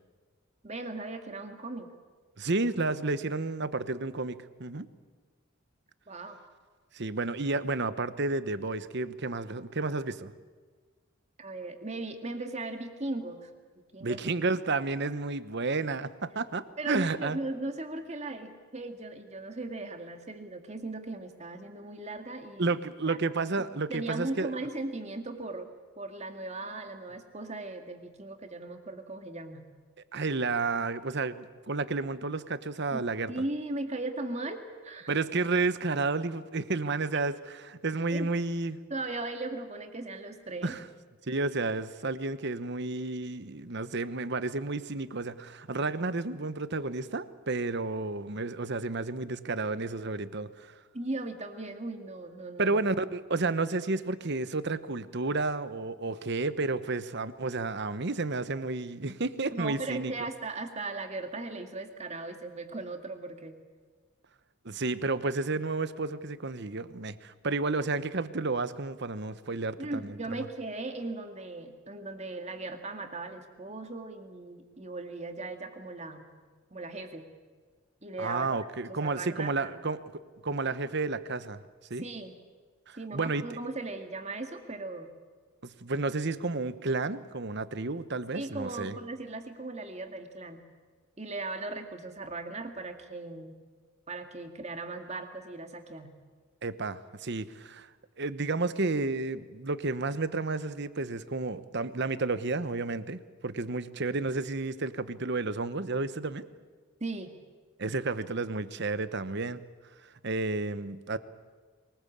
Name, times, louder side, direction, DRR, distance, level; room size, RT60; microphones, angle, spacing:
voice 1, 0.6-1.9 6.1-6.4 11.4-13.5 13.9-14.2 16.8-22.7 23.1-23.2 23.9-25.7 26.0-29.6 32.9-33.0 33.3-35.1 38.1-38.3 38.9-40.8 50.9-52.8 59.5-63.6 69.8-76.3 76.7-77.3 78.0-78.5 78.9-79.9 82.0-82.4 83.0-85.1 88.3-90.6 91.2-93.5 94.1-96.1 107.0-107.4, right 2 dB, 30° right, 6 dB, 2.1 m, -38 dB
voice 2, 2.4-4.9 6.9-10.3 14.0-17.4 22.6-24.5 30.1-33.3 35.1-38.8 40.6-40.8 41.2-50.7 52.6-60.1 64.6-70.2 78.2-81.6 81.9-82.0 82.9-83.4 85.6-89.0 96.6-97.9 98.2-106.4 107.8-109.6 110.2-111.2, right 3 dB, 55° right, 13 dB, 1.0 m, -31 dB
23.0 x 20.0 x 8.6 m, 1.5 s
head